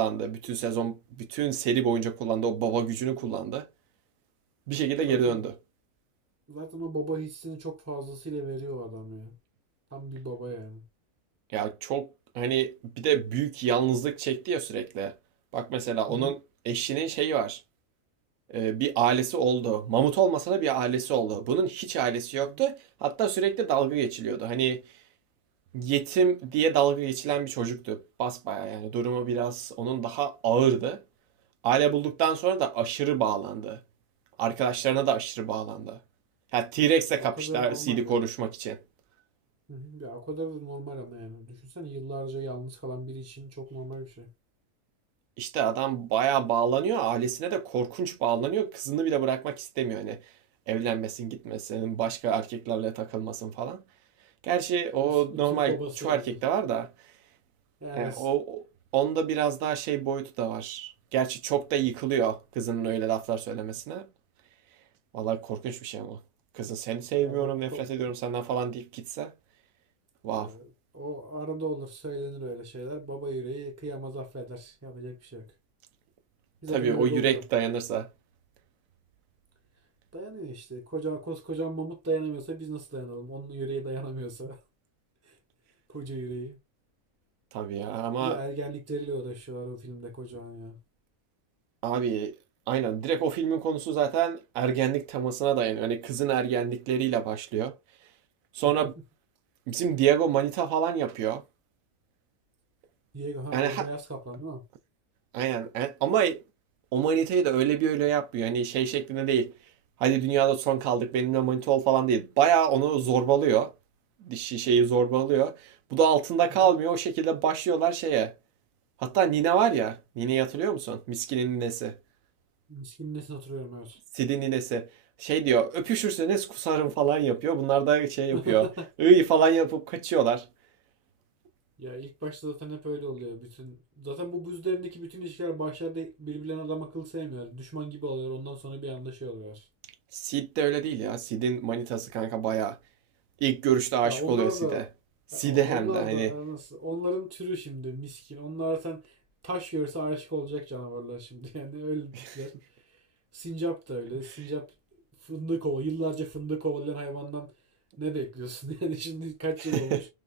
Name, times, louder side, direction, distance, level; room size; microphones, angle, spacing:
voice 1, 0.0-3.7 4.7-5.5 11.5-12.1 12.3-15.1 15.5-16.4 16.6-17.6 18.5-24.8 25.7-31.0 31.6-33.8 34.4-36.0 36.5-38.8 45.4-50.2 50.7-53.8 54.4-55.8 56.0-56.9 58.0-58.6 58.9-64.1 65.1-66.2 66.5-69.3 70.2-70.5 76.7-78.1 87.5-88.4 91.8-92.3 92.7-97.7 98.5-98.9 99.7-101.4 103.5-103.9 105.3-106.4 106.9-109.5 110.0-113.7 114.2-115.6 115.9-118.3 119.0-121.9 124.1-124.9 125.2-128.7 129.0-130.5 140.1-142.8 143.4-144.8 145.4-146.3 159.7-160.0, right 8 dB, 70° right, 1.0 m, -26 dB
voice 2, 5.1-5.4 6.5-9.3 9.9-10.8 16.1-16.3 22.5-22.6 37.2-38.2 39.7-44.3 55.0-55.2 55.5-56.4 57.8-58.3 67.2-67.8 70.3-75.5 76.6-77.4 80.1-84.6 85.3-85.4 85.9-86.6 88.2-90.8 103.1-104.6 122.7-124.0 128.3-128.9 131.8-139.7 144.0-144.9 145.3-149.1 149.4-152.5 153.3-154.7 155.2-157.5 158.0-160.1, right 2 dB, 15° right, 0.5 m, -35 dB
6.1 x 2.3 x 2.5 m
omnidirectional pair, 1.5 m